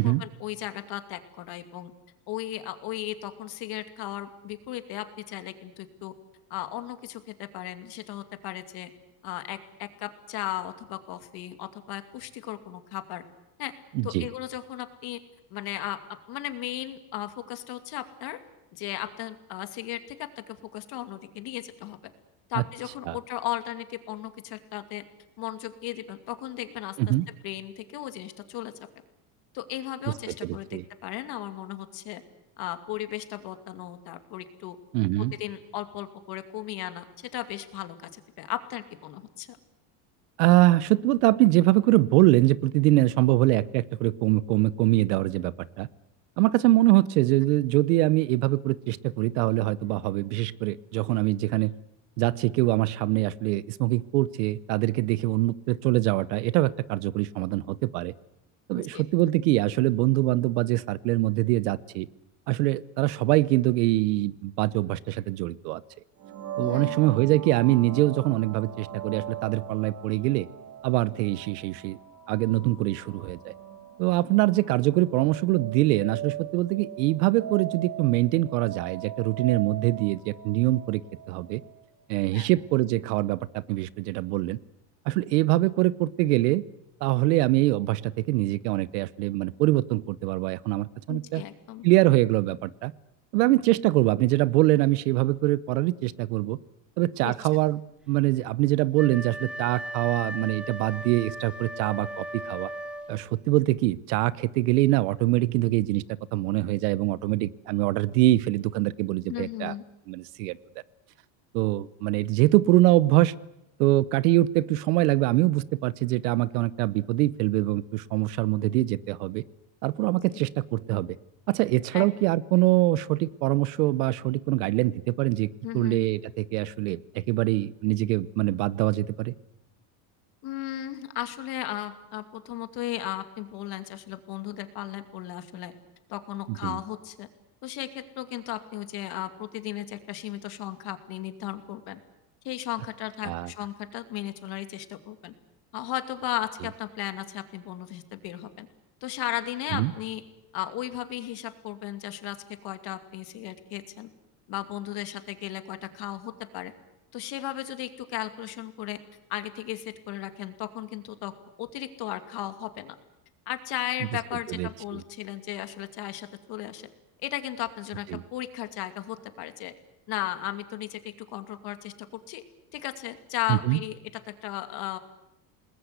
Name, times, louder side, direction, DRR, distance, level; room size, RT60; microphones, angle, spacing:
voice 1, 0.0-1.9 2.3-6.1 6.5-8.9 9.2-13.2 13.6-13.7 14.0-15.2 15.5-18.4 18.7-22.0 22.5-25.0 25.4-27.1 27.4-28.7 29.5-32.2 32.6-34.8 35.3-39.6 58.7-59.0 66.6-67.1 82.3-82.5 91.1-91.9 97.2-97.3 109.3-109.8 120.3-120.4 121.9-122.1 125.6-126.0 130.4-135.7 136.1-137.3 137.6-142.0 142.4-145.3 145.7-148.7 149.0-150.2 150.5-152.4 152.6-154.1 154.5-156.7 157.1-159.0 159.3-161.3 161.6-162.9 163.5-166.9 167.2-169.7 170.1-172.4 172.7-174.0 174.4-175.0, left 14 dB, 55° left, 8 dB, 2.6 m, -35 dB
voice 2, 13.9-14.3 22.5-22.6 23.1-23.2 27.0-27.3 30.4-30.8 34.9-35.3 40.4-45.9 46.4-51.7 52.2-58.1 58.7-62.1 62.5-65.8 66.6-70.5 70.8-72.0 72.3-73.5 74.0-81.0 81.3-81.6 82.1-84.6 85.1-86.6 87.0-91.4 91.8-92.9 93.3-96.6 97.0-97.8 98.1-102.7 103.1-106.0 106.3-109.7 110.1-110.6 111.5-113.3 113.8-119.4 119.8-121.2 121.5-129.3 136.6-136.8 143.2-143.5 149.7-149.9 164.5-165.0 168.1-168.2 173.5-173.8, right 17 dB, 90° right, 20 dB, 1.0 m, -24 dB
sound 1, 66.2-81.8, right 12 dB, 40° right, 2.7 m, -39 dB
Wind instrument woodwind instrument, 98.9-103.4, right 1 dB, ahead, 1.5 m, -37 dB
28.0 x 20.5 x 8.2 m, 0.87 s
cardioid pair, 135°, 45 cm